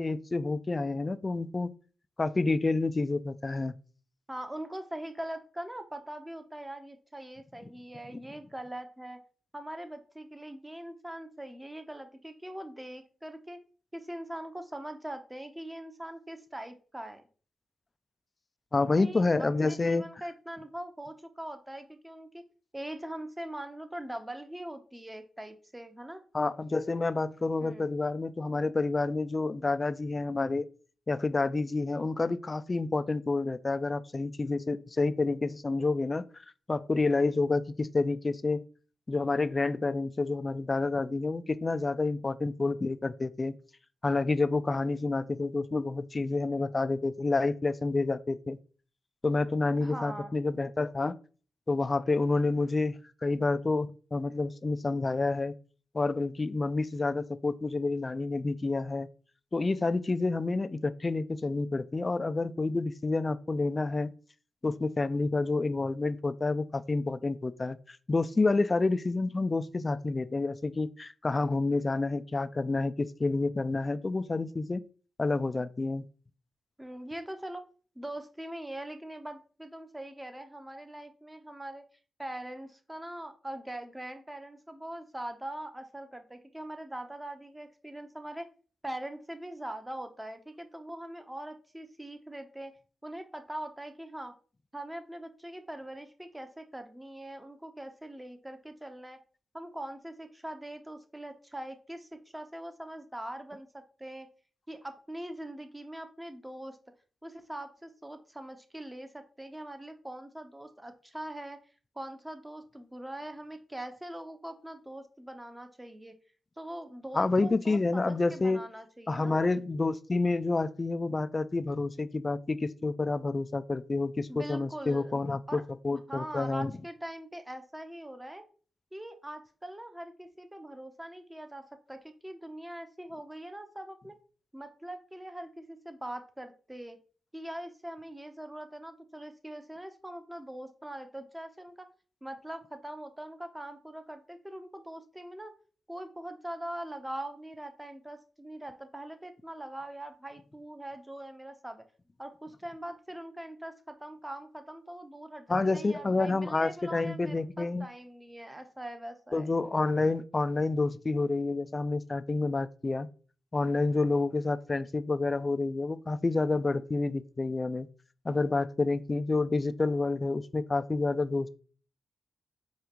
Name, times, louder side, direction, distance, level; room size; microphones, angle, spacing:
voice 1, 0.0-1.7 2.2-3.7 18.7-20.1 26.3-30.7 31.1-36.2 36.7-38.6 39.1-43.6 44.0-48.6 49.2-51.1 51.7-55.5 55.9-59.1 59.5-64.1 64.6-74.8 75.2-76.0 117.1-118.6 119.1-126.7 155.5-157.9 159.3-163.1 163.5-167.9 168.2-171.5, left 3 dB, 35° left, 0.3 m, -29 dB
voice 2, 4.3-9.2 9.5-13.6 13.9-17.2 18.7-22.4 22.7-26.2 27.6-27.9 49.8-50.3 76.8-77.6 78.0-81.8 82.2-88.5 88.8-92.7 93.0-94.3 94.7-99.2 99.5-104.3 104.7-106.8 107.2-111.6 112.0-116.1 116.6-119.4 124.3-125.2 125.5-125.6 126.1-128.4 128.9-134.1 134.5-137.0 137.3-141.9 142.2-145.5 145.9-151.8 152.2-159.5, right 1 dB, 15° right, 0.8 m, -42 dB
4.9 x 2.4 x 3.0 m
supercardioid pair, 45°, 0 cm